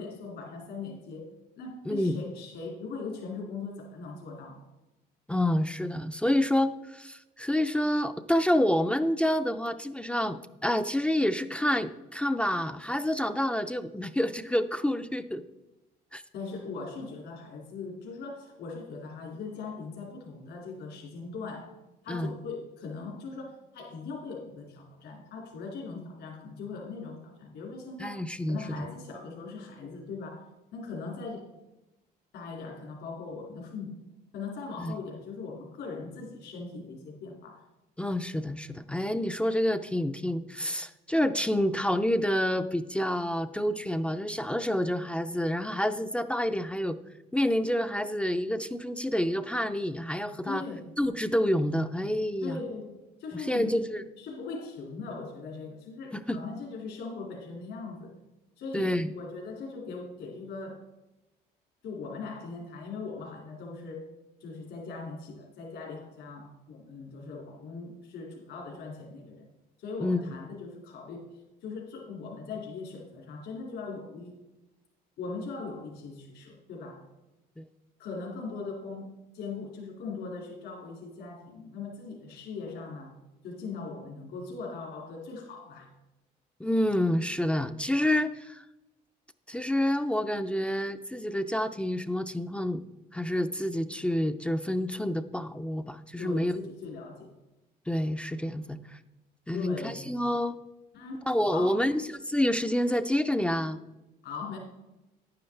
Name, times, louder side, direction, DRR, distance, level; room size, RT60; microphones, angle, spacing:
voice 1, 0.0-4.6 16.3-21.7 22.0-31.5 32.3-34.0 34.3-37.7 50.4-50.9 52.4-53.9 54.2-58.2 58.6-60.8 61.8-64.1 64.4-69.5 69.8-74.4 75.2-77.1 78.0-83.1 83.4-85.9 96.2-97.3 99.5-100.1 100.9-101.9 104.2-104.6, left 4 dB, 75° left, -1 dB, 2.5 m, -40 dB
voice 2, 1.9-2.2 5.3-15.4 16.1-16.2 22.1-22.3 28.0-28.9 34.8-34.9 38.0-47.0 47.3-50.6 51.0-52.6 53.4-54.0 56.1-56.4 58.7-59.1 70.0-70.2 77.6-77.7 86.6-88.6 89.5-92.8 93.1-96.5 97.9-99.0 99.5-100.6 101.3-103.8, left 1 dB, 5° left, 9 dB, 0.4 m, -28 dB
10.0 x 9.5 x 3.4 m, 1.0 s
cardioid pair, 110°, 17 cm